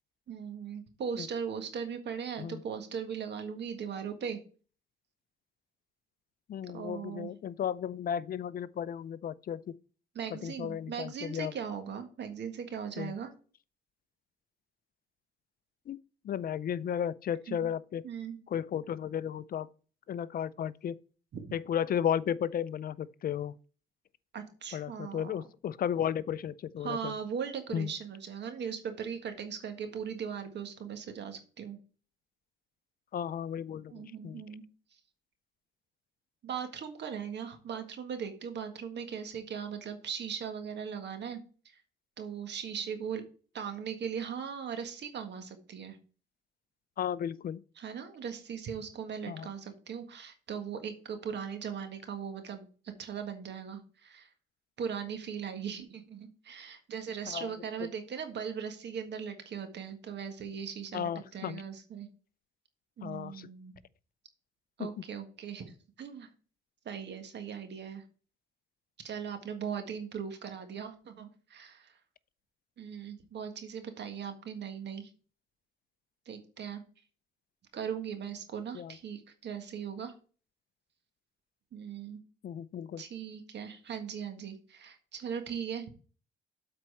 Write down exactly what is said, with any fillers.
हम्म, हम्म, poster वोस्टर भी पड़े हैं तो हम्म, पोस्टर भी लगा लूंगी दीवारों पे। हम्म, वो भी है। तो एक तो आपके मैगजीन वगैरह पड़े होंगे तो अच्छी अच्छी कटिंग्स मैगजीन वगैरह निकाल के मैगजीन भी से आप। क्या होगा, मैगजीन से क्या हो तो जाएगा? मतलब मैगजीन में अगर अच्छे अच्छे अगर आपके हम्म। कोई फोटोज वगैरह हो तो आप है ना काट फाट के एक पूरा अच्छे से वॉलपेपर टाइप बना सकते हो। बड़ा अच्छा। सा तो उस, उसका भी वॉल डेकोरेशन अच्छे से हो जाता है। हाँ, वॉल हम्म, डेकोरेशन हो जाएगा, न्यूज़पेपर की कटिंग्स करके पूरी दीवार पे उसको मैं सजा सकती हूँ। हाँ हाँ वही बोल रहा हूँ। हम्म, हम्म, हम्म। बाथरूम का रह गया, बाथरूम में देखती हूँ बाथरूम में कैसे क्या मतलब शीशा वगैरह लगाना है। तो शीशे को टांगने के लिए हाँ रस्सी काम आ सकती है। हाँ बिल्कुल। है ना, रस्सी से उसको मैं हाँ लटका सकती हूँ। तो वो एक पुराने जमाने का वो मतलब अच्छा सा बन जाएगा, पुरानी फील आएगी। जैसे हाँ रेस्टोरेंट वगैरह में बिल्कुल। देखते हैं ना बल्ब रस्सी के अंदर लटके होते हैं, तो वैसे ये शीशा हाँ लटक हाँ जाएगा उसमें। हाँ। हम्म। Okay okay. सही है, सही आइडिया है। चलो आपने बहुत ही इम्प्रूव करा दिया। हम्म, बहुत चीजें बताई हैं आपने नई नई। देखते हैं, करूंगी मैं इसको ना या ठीक जैसे ही होगा। हम्म। हम्म, बिल्कुल। ठीक है, हाँ जी हाँ जी। चलो ठीक है।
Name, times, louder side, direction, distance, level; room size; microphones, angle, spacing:
voice 1, 0.3-4.4 6.6-7.3 10.1-13.3 17.5-17.7 18.0-18.4 21.3-21.4 24.3-25.4 26.8-31.8 33.9-34.6 36.4-41.4 42.2-43.2 43.5-46.0 47.8-52.7 53.0-54.3 54.8-62.1 63.0-63.7 64.8-65.7 66.0-66.3 66.8-68.0 69.0-71.9 72.8-75.1 76.2-76.8 77.7-80.1 81.7-82.2 83.0-85.9, right 7 dB, 60° right, 1.6 m, -39 dB
voice 2, 6.5-9.8 10.3-11.5 13.0-13.1 15.9-16.0 16.2-18.0 18.5-19.7 20.1-21.0 21.5-23.5 24.7-27.1 27.7-27.9 33.1-34.4 47.0-47.6 49.3-49.5 57.3-57.5 60.9-61.6 63.0-63.5 78.7-78.9 82.4-83.0, left 9 dB, 50° left, 0.4 m, -34 dB
8.1 x 4.3 x 5.5 m
cardioid pair, 90°, 20 cm